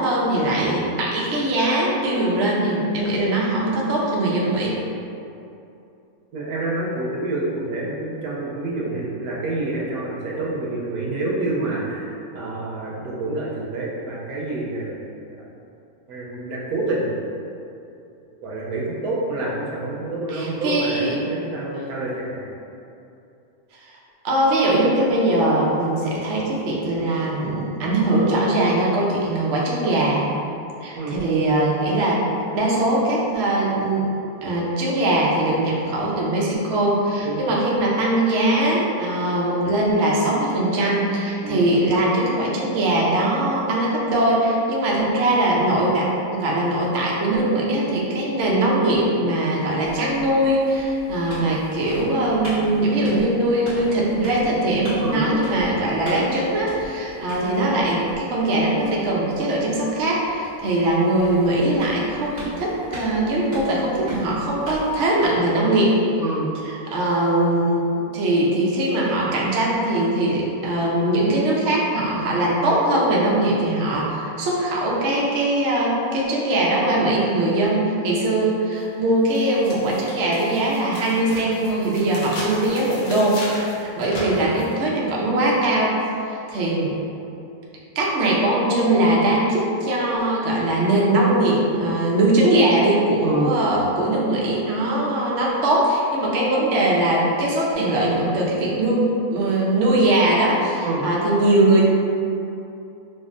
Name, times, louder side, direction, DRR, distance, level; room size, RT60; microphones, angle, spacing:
voice 1, 0.0-4.8 20.3-21.2 23.8-23.9 24.2-30.3 30.8-32.2 32.5-34.1 34.4-66.1 66.6-86.0 86.2-87.0 88.0-101.8, right 1 dB, 60° right, -5 dB, 0.8 m, -21 dB
voice 2, 6.3-12.1 12.3-15.0 15.3-15.4 16.1-17.1 18.4-22.4 30.9-31.2 37.2-37.5 41.4-41.8 55.0-55.2 66.2-66.4 93.2-93.5 100.8-101.0, right 2 dB, 85° right, -5 dB, 1.1 m, -27 dB
sound 1, 49.8-65.3, equal, 35° right, 1.4 m, -39 dB
sound 2, 78.7-78.8 79.3-84.7, left 1 dB, 80° left, 1.2 m, -35 dB
5.1 x 2.1 x 2.4 m, 2.7 s
omnidirectional pair, 1.6 m